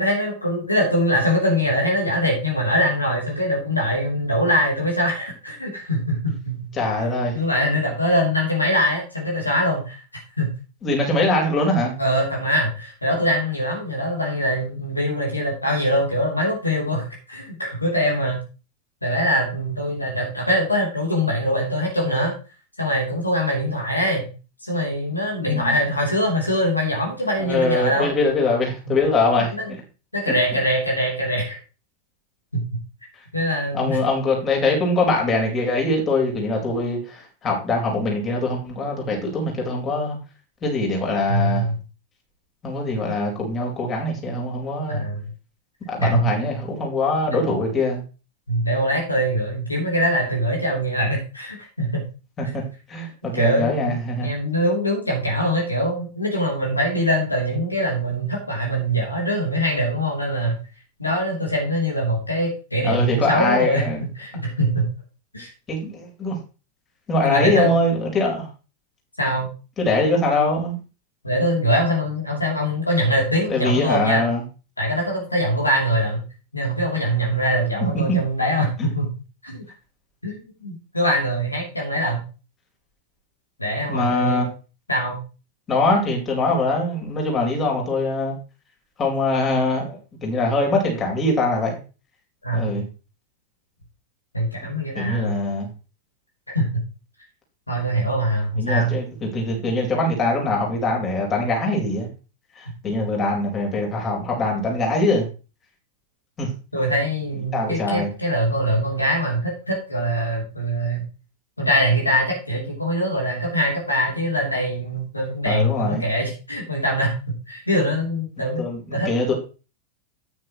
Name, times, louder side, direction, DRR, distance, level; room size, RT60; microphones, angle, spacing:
voice 1, 0.0-6.7 7.3-10.0 10.4-10.5 12.0-18.4 19.0-22.3 22.8-24.3 24.6-28.1 28.9-29.0 29.5-29.7 30.1-31.6 32.5-32.8 33.3-34.0 41.3-41.7 44.9-45.2 46.0-46.4 47.3-47.4 48.5-52.0 53.3-60.6 61.0-63.9 64.1-64.9 65.3-65.5 67.2-67.8 69.2-69.5 71.2-74.3 74.8-76.2 76.5-79.1 79.4-79.6 80.2-82.2 83.6-84.5 84.9-85.2 92.4-92.8 94.3-95.3 96.5-96.7 97.7-99.0 106.7-111.0 111.6-117.1 117.5-118.6 118.9-119.3, equal, 85° left, -1 dB, 3.0 m, -23 dB
voice 2, 6.8-7.4 10.8-11.9 25.5-25.7 27.4-29.5 33.7-40.2 40.6-41.7 42.6-45.0 45.9-48.0 52.4-52.6 52.9-54.3 62.8-64.0 65.7-66.4 67.1-68.4 69.8-70.8 73.5-74.4 78.1-78.2 83.9-84.5 85.7-88.4 89.0-91.8 92.5-92.9 94.9-95.7 98.6-102.1 102.6-105.3 106.4-106.5 107.5-108.1 115.5-116.1 118.6-119.3, left 2 dB, 25° left, 0 dB, 4.1 m, -22 dB
9.5 x 9.4 x 3.0 m, 0.33 s
figure-of-eight pair, 90°, 0 cm